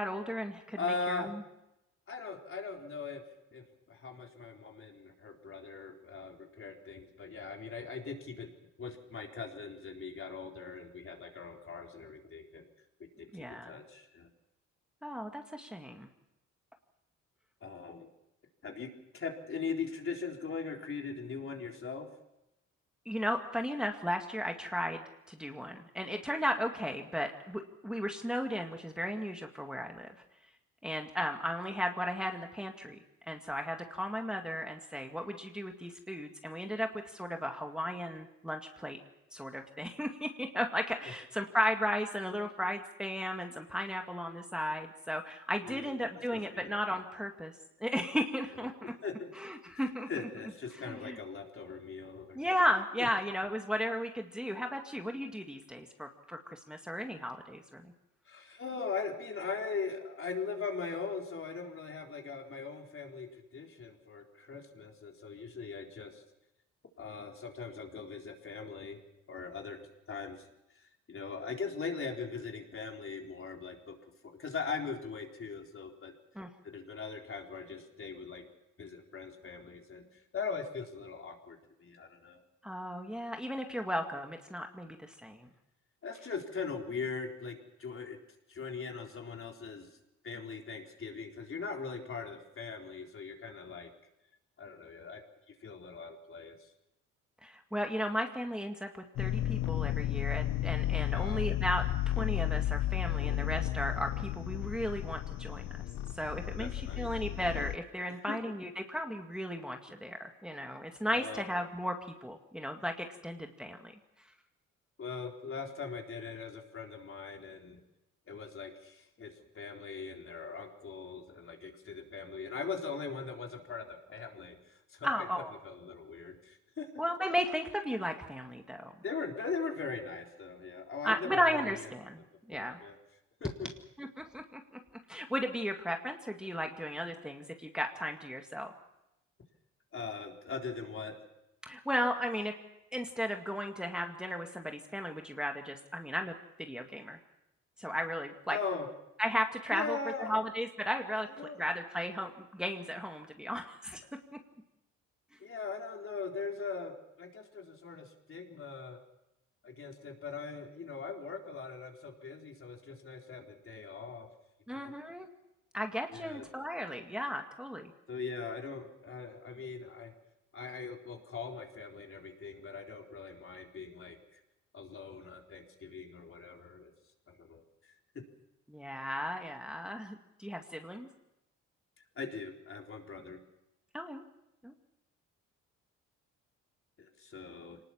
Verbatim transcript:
older and could make your own? Um, I don't, I don't know if, if how much my mom and her brother uh, repaired things, but yeah, I mean, I, I did keep it. Once my cousins and me got older and we had like our own cars and everything, and we did keep yeah. in touch. Yeah. Oh, that's a shame. Um, have you kept any of these traditions going or created a new one yourself? You know, funny enough, last year I tried to do one, and it turned out okay, but w- we were snowed in, which is very unusual for where I live. And um, I only had what I had in the pantry, and so I had to call my mother and say, what would you do with these foods? And we ended up with sort of a Hawaiian lunch plate sort of thing, you know, like a, some fried rice and a little fried spam and some pineapple on the side. So I did end up doing it, but not on purpose. It's just kind of like a leftover meal. Yeah, yeah, you know, it was whatever we could do. How about you? What do you do these days for, for Christmas or any holidays, really? Oh, I mean, I I live on my own, so I don't really have like a, my own family tradition for Christmas, and so usually I just uh, sometimes I'll go visit family, or other times, you know, I guess lately I've been visiting family more, like, but before, because I, I moved away too, so but Mm. there's been other times where I just stay with like visit friends' families, and that always feels a little awkward to me. I don't know. Oh, yeah, even if you're welcome, it's not maybe the same. That's just kind of weird, like jo- joining in on someone else's family Thanksgiving, because you're not really part of the family, so you're kind of like, I don't know, I, you feel a little out of place. Well, you know, my family ends up with thirty people every year, and, and, and only about twenty of us are family, and the rest are, are people we really want to join us. So if it That's makes you feel nice. any better, if they're inviting you, they probably really want you there. You know, it's nice to Uh, have more people, you know, like extended family. well, last time I did it as a friend of mine, and it was like his family and their uncles and like extended family, and I was the only one that wasn't part of the family, so I Oh, definitely oh. felt a little weird. Well, they may think of you like family, though. They were they were very nice though. Yeah. Oh, I've I, but never I met any of understand. them before. Yeah. Yeah. Would it be your preference, or do you like doing other things if you've got time to yourself? Uh, other than what? Well, I mean, if instead of going to have dinner with somebody's family, would you rather just, I mean, I'm a video gamer, so I really like, Oh, I have to travel for the yeah. holidays, but I would rather, pl- rather play home games at home, to be honest. Yeah, I don't know. There's a, I guess there's a sort of stigma against it, but I, you know, I work a lot and I'm so busy, so it's just nice to have the day off, you know. hmm I get you Yeah. entirely. Yeah, totally. So yeah, I don't. I, I mean, I, I I will call my family and everything, but I don't really mind being like alone on Thanksgiving or whatever. It's I don't know. Yeah, yeah. Do you have siblings? I do. I have one brother. Oh, yeah. Oh. So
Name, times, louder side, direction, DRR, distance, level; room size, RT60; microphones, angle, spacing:
voice 1, 0.0-1.4 13.3-13.8 15.0-16.1 23.1-30.1 30.8-33.0 33.3-39.0 39.3-47.5 47.8-48.9 49.4-50.1 50.9-51.2 52.3-57.9 76.4-76.5 82.6-85.5 97.4-105.7 106.2-113.9 125.0-125.5 127.0-128.9 131.0-132.2 132.5-132.8 134.0-134.6 135.1-138.7 141.6-142.5 142.9-147.2 147.8-148.6 149.2-151.3 151.6-154.0 164.7-165.3 165.7-167.9 178.7-181.1 183.9-184.2 184.6-184.7, equal, 5° right, 3 dB, 2.0 m, -35 dB
voice 2, 0.8-1.3 2.1-3.2 3.5-8.5 8.8-12.7 13.0-14.3 17.6-18.1 18.6-22.1 45.6-46.0 46.3-46.7 48.8-49.3 49.7-52.4 58.3-66.2 67.0-69.0 69.3-69.8 70.1-70.4 71.1-76.1 76.6-78.4 78.8-80.0 80.3-82.4 86.0-88.2 88.5-89.9 90.2-93.9 94.6-95.2 95.5-96.6 101.1-101.4 106.6-107.1 108.1-108.4 111.1-111.4 115.0-117.8 118.3-125.3 125.6-126.9 129.0-131.9 132.5-132.9 133.4-133.7 139.9-141.2 148.5-148.9 149.7-150.4 151.2-151.6 154.0-154.1 155.4-159.0 159.6-164.3 164.7-164.9 166.1-166.5 168.1-170.1 170.5-174.4 174.7-176.9 177.3-177.6 178.1-178.2 182.2-183.4 187.0-187.8, left 5 dB, 45° left, 2 dB, 3.9 m, -40 dB
sound 1, 99.2-107.8, left 14 dB, 75° left, 0.7 m, -33 dB
24.5 x 19.5 x 7.2 m, 0.89 s
cardioid pair, 90°, 30 cm